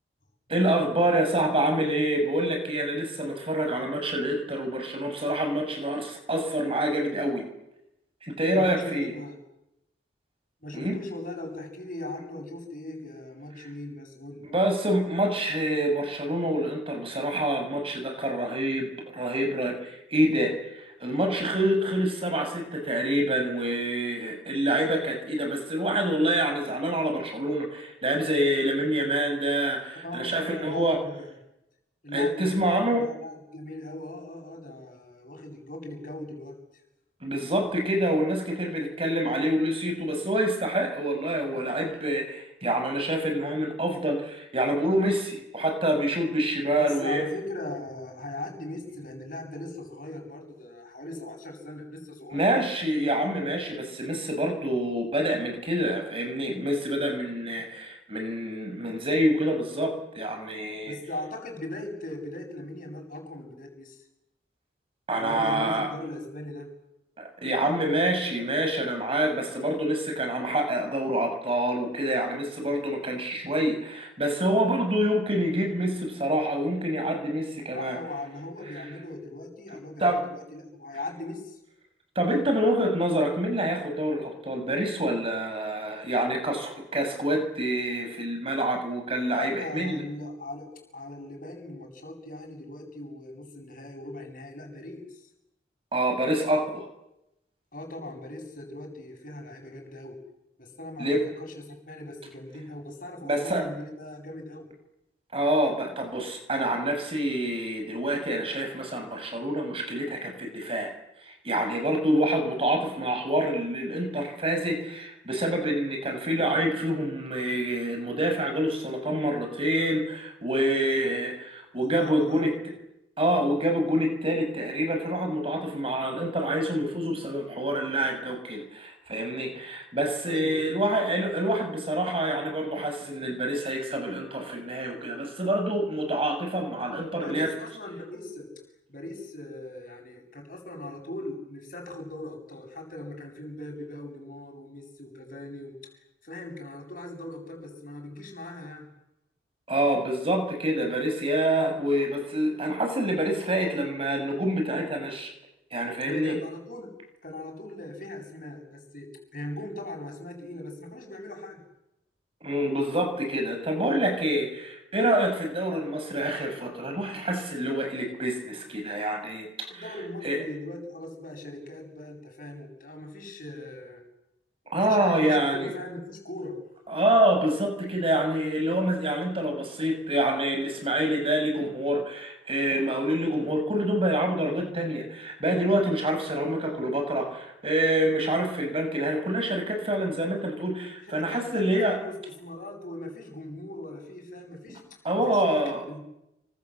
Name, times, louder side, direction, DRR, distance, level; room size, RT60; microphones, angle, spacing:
voice 1, 0.5-7.4 8.2-9.1 10.7-11.0 13.6-13.7 14.4-31.0 32.1-33.0 37.2-47.3 52.3-60.9 65.1-65.9 67.2-78.0 78.7-78.8 80.0-80.2 82.1-90.0 95.9-96.9 101.0-101.2 103.3-103.6 105.3-110.9 111.2-122.5 123.2-137.5 149.7-155.3 155.7-156.3 162.4-169.8 170.2-170.4 174.7-175.7 176.9-192.0 194.7-194.8 195.0-195.8, right 1 dB, 30° right, 5 dB, 6.8 m, -27 dB
voice 2, 8.5-9.4 10.6-14.4 30.0-31.3 32.0-36.6 46.8-52.5 60.8-64.0 65.1-66.7 77.7-81.6 89.3-95.2 97.7-100.2 100.6-104.7 120.7-121.1 121.9-122.4 130.3-130.8 137.1-138.5 138.9-145.7 146.2-148.9 156.0-156.9 157.2-161.6 169.7-174.0 174.7-176.6 191.1-194.8 195.2-196.0, left 1 dB, 50° left, 3 dB, 7.9 m, -39 dB
30.0 x 25.0 x 7.7 m, 0.87 s
head